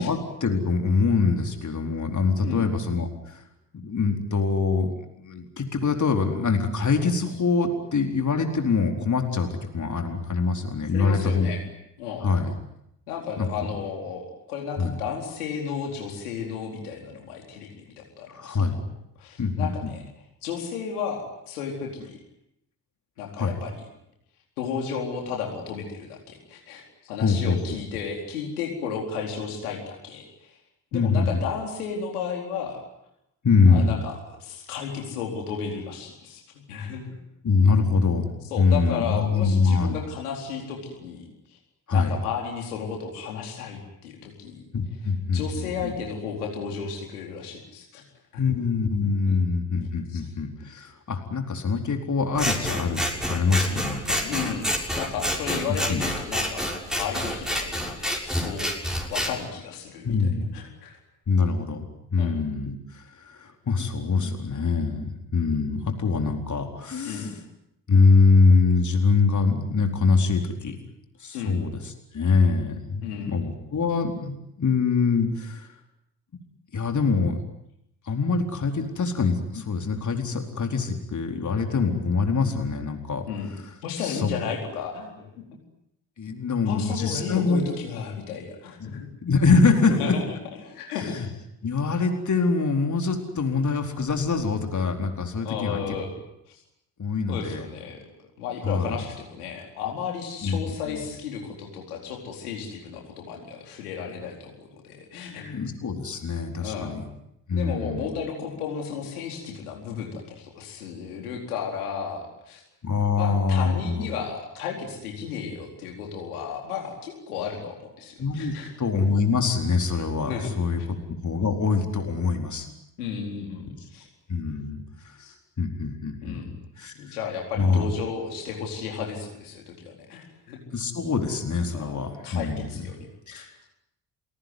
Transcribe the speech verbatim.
合ってると思うんですけども、あの、例えばうん。その、うんと、結局例えば何か解決法って言われても困っちゃう時もあるありますよね。ありま言われた方すよね。うん。はい。なんか、あなんかの、これなんかはい。男性の女性のみたいなの前テレビで見たことあるんですけはい。ど、うん、うんうん。なんかね、女性はそういう時に、なんかはい。やっぱり、同情をただ求めてるだけ。話をほうほうほう。聞いて、聞いてこれを解消したいだけ。うん、うんうでもなんかん。男性の場合は、うあ、なんん。か、解決を求めるらしいんですよ。なるほど。うそう、だかん、まあら、もし自分がまあ、悲しい時に、なんかはい。周りにそのことを話したいっていう時、うん、うんうん。女性相手の方が同情してくれるらしいんです。うーん、うんうんうん。うん。あ、なんかその傾向はあるっちゃあるありますね。うん、なんかそれ言われてみると、なんかあるよねって、そう、わかる気がするみたいな。うん。なるほど。ううん、ん。ま、そうっすよね。うん。あとはなんか、うん、うーん、自分がね、悲しい時、うん、そうですね。ま、うん、僕は、うーん、いや、でも、あんまり解決確かにそうですね、解決さ解決策言われても困りますよね、なんか。うん。こうしたらいいんじゃそないとか、え、でもこうした方がいいよ、こういう実際に 時は、みたいな。言われても、もうちょっと問題は複雑だぞとか、なんかそういう時が結構ああ、多いそうですよので、ね。まあ、いくら悲しくはい。てもね、あまりうん。詳細すぎることとか、ちょっとセンシティブな言葉には触れられないと思うので。うん、そうですね、確かに。うん。うでも、問ん。題の根本がそのセンシティブな部分だったりとかするから、あまあ、他人にあ、は解決できねえよっていうことは、まあ、結構あるとは思うんですよ。あると思いますね、それは。そういうことの方が多いと思います。うん。うん。うん、うんうんうん。うん。じゃあ、やっぱり同まあ、情してほしい派ですよね、そういう時はね。そうですね、それは。うん。解決より。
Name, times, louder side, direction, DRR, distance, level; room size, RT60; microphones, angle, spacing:
voice 1, 0.0-3.4 3.7-9.5 9.7-11.5 12.2-12.5 13.4-13.5 14.8-15.0 18.3-18.8 19.4-19.9 23.4-23.5 27.2-27.6 30.9-31.3 33.4-34.0 37.4-38.3 38.6-40.0 41.9-42.2 44.7-45.9 48.4-54.2 55.7-56.0 60.0-60.5 61.3-61.8 62.1-63.0 63.4-67.3 67.9-70.8 71.2-71.7 72.1-75.7 76.7-77.4 78.1-83.2 84.0-84.3 86.2-87.7 88.8-90.1 91.0-91.3 91.6-96.0 97.0-97.6 98.6-99.0 100.4-100.6 100.9-101.0 105.3-107.0 107.5-108.1 112.8-114.1 118.2-120.8 121.2-122.7 124.3-124.8 125.6-126.4 126.8-127.2 127.6-127.9 130.7-132.7 133.3-133.5, left 4 dB, 40° left, 4 dB, 4.4 m, -24 dB
voice 2, 10.9-11.6 12.0-12.3 13.1-18.6 19.2-20.0 20.4-22.2 23.2-23.7 24.6-30.6 30.9-32.8 33.7-36.4 36.7-37.0 38.5-41.6 41.9-44.6 45.3-48.0 48.3-48.4 49.3-49.4 50.1-50.2 54.2-58.7 59.1-61.0 62.2-62.4 67.0-67.4 71.3-71.6 73.0-73.4 83.3-83.5 83.8-85.3 86.7-89.1 89.9-90.4 90.6-91.2 95.4-96.1 96.5-96.6 97.3-98.0 98.4-105.6 106.3-106.9 107.5-112.6 113.2-118.7 120.3-120.9 123.0-124.1 125.2-125.3 126.2-126.5 126.9-130.6 131.7-132.0 132.2-133.4, left 6 dB, 85° left, 0 dB, 4.4 m, -33 dB
Scissors, 52.4-59.3, equal, ahead, 6.8 m, -28 dB
30.0 x 18.5 x 9.4 m, 0.80 s
hypercardioid pair, 45°, 44 cm